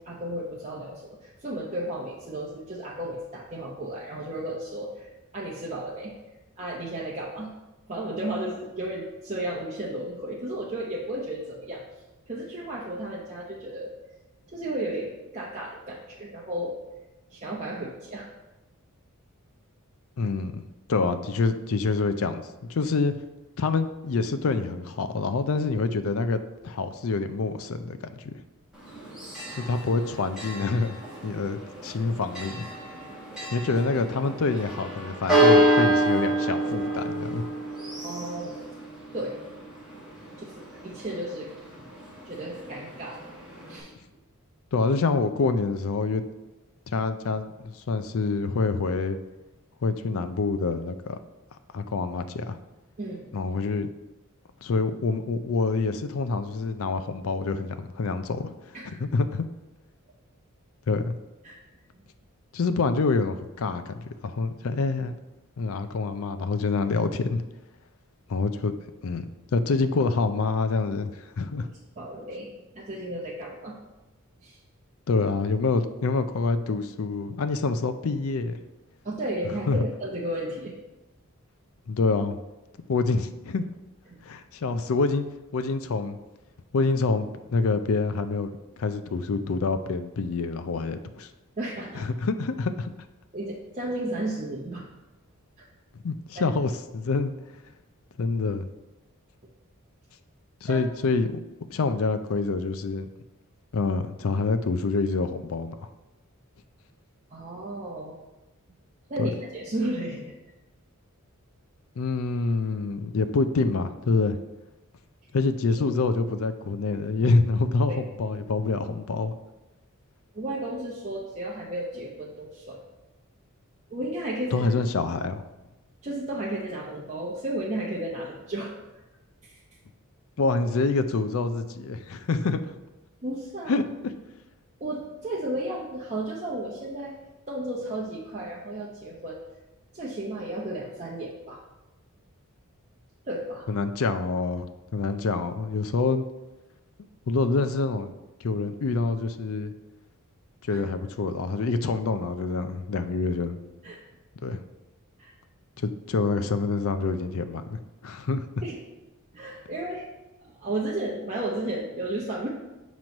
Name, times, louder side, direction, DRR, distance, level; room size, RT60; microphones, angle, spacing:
voice 1, 0.0-6.1 6.6-7.5 7.9-11.8 12.3-13.9 14.5-16.7 17.3-18.3 29.5-29.6 38.0-38.6 39.1-39.4 40.4-41.5 42.2-43.2 43.7-43.9 53.0-53.4 58.7-59.0 61.4-61.6 71.6-73.7 74.4-74.6 79.0-80.7 84.1-84.2 91.6-92.0 93.3-94.9 95.6-95.7 96.4-96.5 100.7-100.8 107.3-108.1 109.1-110.3 115.8-115.9 117.9-118.0 120.3-122.8 123.9-124.7 126.0-128.7 129.4-129.5 133.2-133.8 134.8-137.1 137.5-139.4 139.9-141.6 143.3-143.7 150.7-150.8 153.8-154.0 155.2-155.3 158.6-158.8 159.3-160.0 160.4-162.5, right 1 dB, 30° right, -5 dB, 0.8 m, -33 dB
voice 2, 20.2-20.6 20.9-22.4 22.7-23.1 23.6-28.4 29.6-31.0 31.2-32.7 33.5-37.4 44.7-46.2 46.9-49.2 49.8-51.2 51.7-52.6 53.3-53.9 54.6-58.5 59.0-59.4 60.9-61.1 62.5-65.1 65.6-67.4 68.3-68.8 69.0-71.7 75.1-78.6 79.7-79.8 81.9-82.4 82.9-83.7 84.2-85.2 85.5-86.2 86.7-91.3 91.9-92.9 96.0-97.3 98.2-98.7 100.6-101.4 101.7-103.1 103.7-105.8 109.2-109.3 112.0-114.4 115.3-119.3 124.5-125.4 130.4-132.6 133.7-133.8 143.7-144.7 144.9-146.2 147.3-148.1 148.4-149.7 150.6-153.6 154.4-154.6 155.8-158.4, left 3 dB, 65° left, 10 dB, 0.4 m, -26 dB
Church bell, 28.7-43.8, right 1 dB, 5° right, 1.7 m, -28 dB
7.4 x 3.1 x 5.2 m, 1.0 s
head